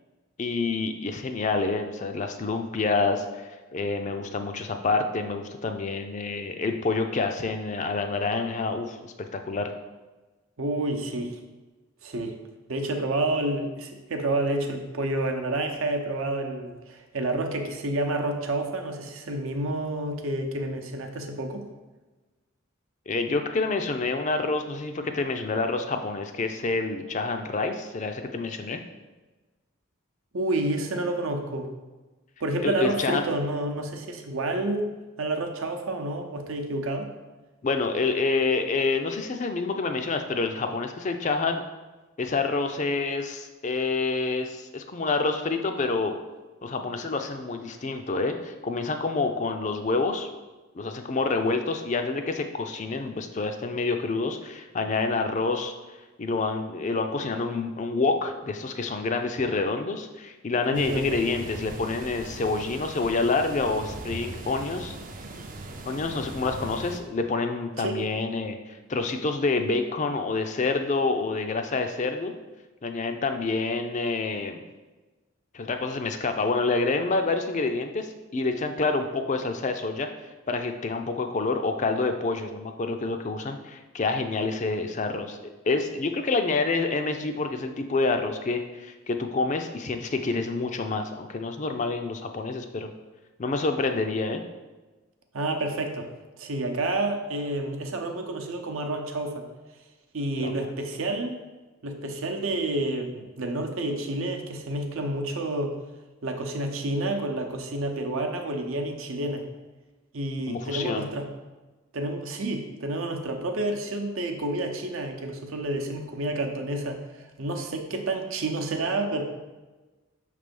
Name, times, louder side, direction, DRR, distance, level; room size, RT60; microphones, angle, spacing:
voice 1, 0.4-9.7 23.1-28.8 32.6-33.2 37.6-41.6 42.2-46.1 46.6-50.3 50.7-55.7 56.2-64.9 65.9-72.3 72.8-74.6 75.5-80.1 80.5-92.9 93.4-94.4 100.4-100.5 110.5-111.1, left 3 dB, 35° left, 6 dB, 0.4 m, -27 dB
voice 2, 10.6-11.4 12.0-12.4 12.7-21.6 30.3-31.7 32.4-34.9 35.2-37.1 60.7-61.2 67.8-68.0 95.3-96.1 96.4-99.4 100.1-101.4 101.8-105.7 106.2-109.4 110.1-111.3 111.9-117.0 117.4-119.2, right 2 dB, 75° right, 4 dB, 0.7 m, -29 dB
sound 1, 60.7-67.0, right 2 dB, 40° right, 0.5 m, -39 dB
5.9 x 3.3 x 5.2 m, 1.2 s
head